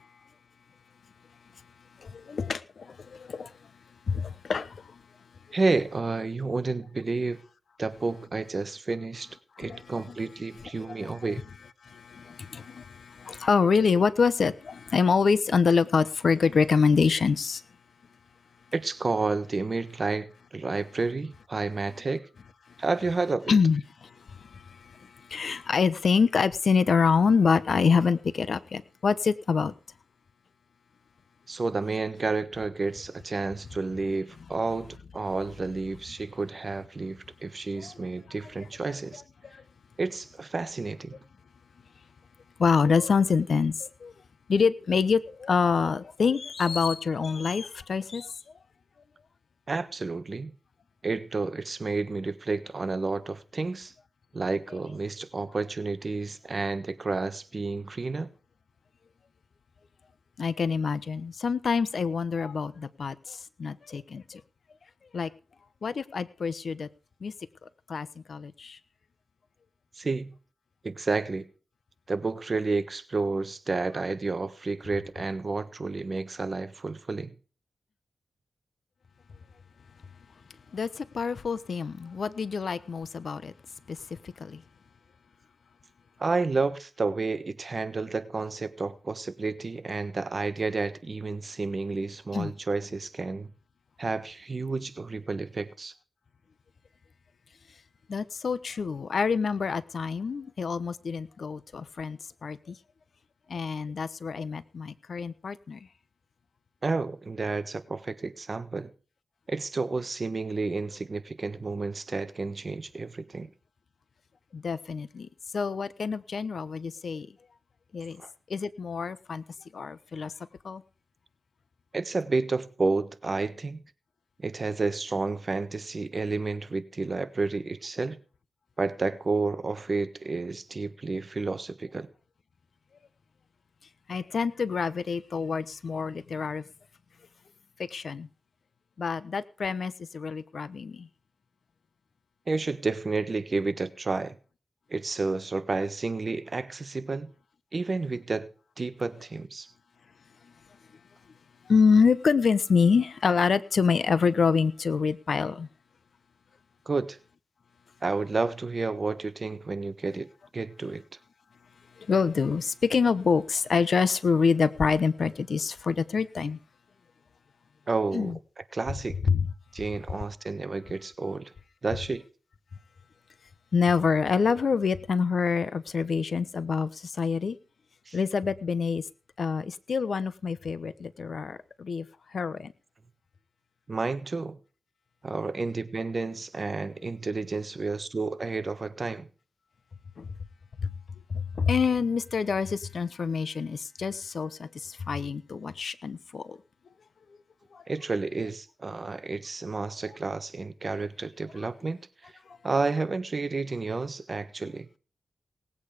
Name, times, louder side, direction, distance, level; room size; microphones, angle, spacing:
voice 1, 2.0-2.6 3.1-3.5 4.1-4.7 9.7-9.8 11.0-11.1 11.9-17.6 23.5-23.8 25.3-29.7 37.8-37.9 42.6-44.1 44.5-48.3 60.4-64.4 65.1-65.3 65.8-66.9 67.2-67.3 67.9-68.8 80.7-83.5 83.9-84.0 84.4-84.6 92.3-92.5 98.1-102.7 103.5-105.8 114.5-115.3 115.5-117.3 117.9-118.2 118.5-119.4 119.7-120.3 120.6-120.8 134.1-136.6 137.9-138.3 139.0-141.1 151.7-155.7 162.1-166.6 168.1-168.3 169.3-169.4 173.7-176.9 177.2-177.6 178.1-179.0 179.4-182.0 182.3-182.7 190.2-190.3 190.8-190.9 191.3-196.6, left 5 dB, 70° left, 1.0 m, -26 dB
voice 2, 5.5-7.4 7.8-11.4 18.7-22.3 22.8-23.6 31.5-39.2 40.0-41.2 49.7-50.5 51.0-53.9 54.3-58.3 69.9-70.4 70.8-71.5 72.1-77.3 86.2-93.5 94.0-95.9 106.8-108.9 109.5-113.5 118.2-118.3 121.9-123.8 124.4-128.2 128.8-132.1 142.5-144.4 144.9-147.3 147.7-148.5 148.8-149.7 156.9-157.2 158.0-161.0 167.9-168.4 168.7-169.2 169.7-171.5 171.8-172.2 178.1-178.2 183.9-184.6 185.2-189.3 197.9-202.3 202.6-204.9, right 3 dB, 45° right, 1.3 m, -30 dB
19.0 x 8.4 x 5.0 m
cardioid pair, 70°, 0 cm